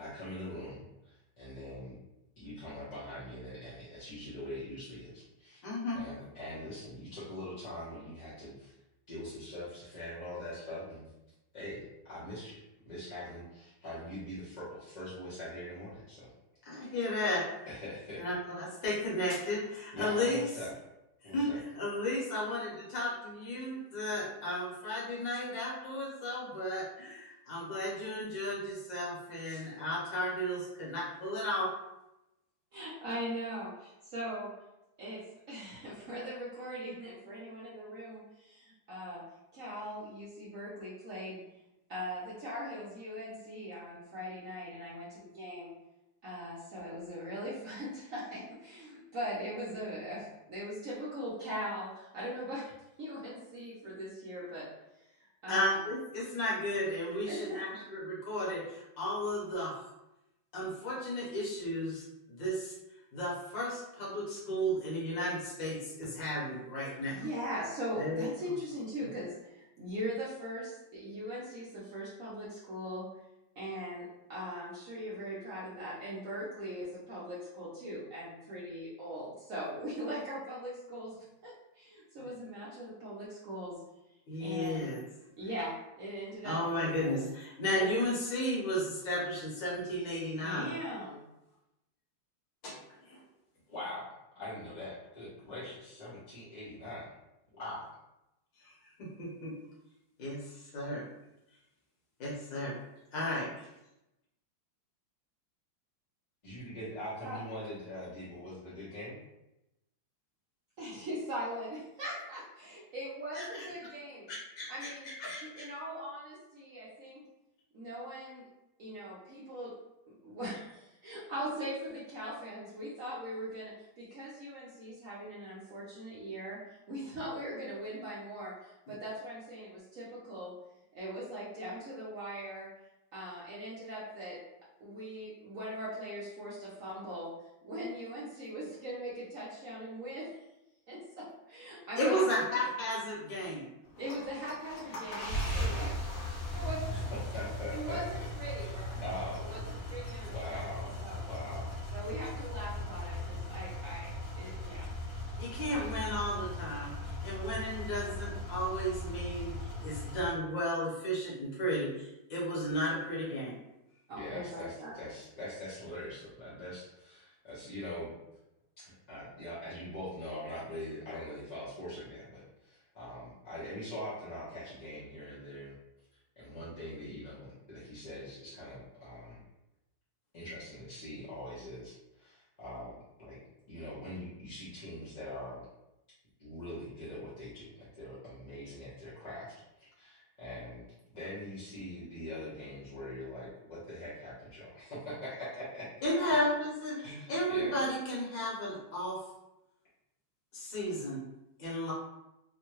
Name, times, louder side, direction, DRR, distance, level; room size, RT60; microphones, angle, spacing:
voice 1, 0.0-2.0 2.4-5.6 5.9-8.7 9.1-11.1 11.5-16.3 16.8-16.9 17.7-18.2 19.2-19.3 19.9-20.7 21.2-21.6 93.7-94.1 94.3-97.1 97.5-97.9 106.4-109.2 146.9-148.0 148.6-149.7 150.2-151.0 151.3-151.7 164.1-168.1 168.8-175.7 176.1-179.4 180.3-183.4 183.7-185.7 186.4-190.8 191.1-195.9 196.2-196.3 196.9-197.8, left 1 dB, 45° left, -10 dB, 0.5 m, -43 dB
voice 2, 5.6-6.0 16.7-17.4 18.2-20.5 21.2-31.7 55.5-59.8 60.5-62.7 63.1-67.2 68.0-68.2 84.3-85.0 86.4-90.7 92.6-92.7 93.0-93.2 98.6-98.7 99.0-99.5 100.2-101.0 102.2-102.7 103.1-103.7 113.3-113.4 114.3-114.9 115.2-115.6 142.0-143.7 155.4-159.5 159.8-163.5 196.0-197.0 197.3-199.2 200.5-201.2 201.6-201.9, equal, 70° left, -5 dB, 1.6 m, -34 dB
voice 3, 32.7-34.5 35.0-39.2 39.5-41.4 41.9-45.7 46.2-52.7 53.0-54.7 55.0-55.8 57.3-57.8 66.8-73.1 73.6-81.2 81.4-83.8 84.4-84.9 85.4-87.2 87.7-87.9 90.4-91.2 107.2-107.4 110.8-114.3 114.7-115.1 115.4-117.2 117.7-118.4 118.8-119.7 120.2-126.6 126.9-130.5 130.9-132.7 133.1-134.4 134.8-137.3 137.6-140.3 140.9-142.4 144.0-145.9 146.5-147.1 147.7-149.6 149.9-150.7 151.0-151.2 151.9-154.1 154.4-154.9 155.7-155.8 164.1-165.0, equal, 60° right, -7 dB, 0.9 m, -40 dB
sound 1, 143.9-160.3, left 1 dB, 85° left, 1.5 m, -38 dB
3.6 x 2.2 x 2.9 m, 0.91 s
omnidirectional pair, 2.1 m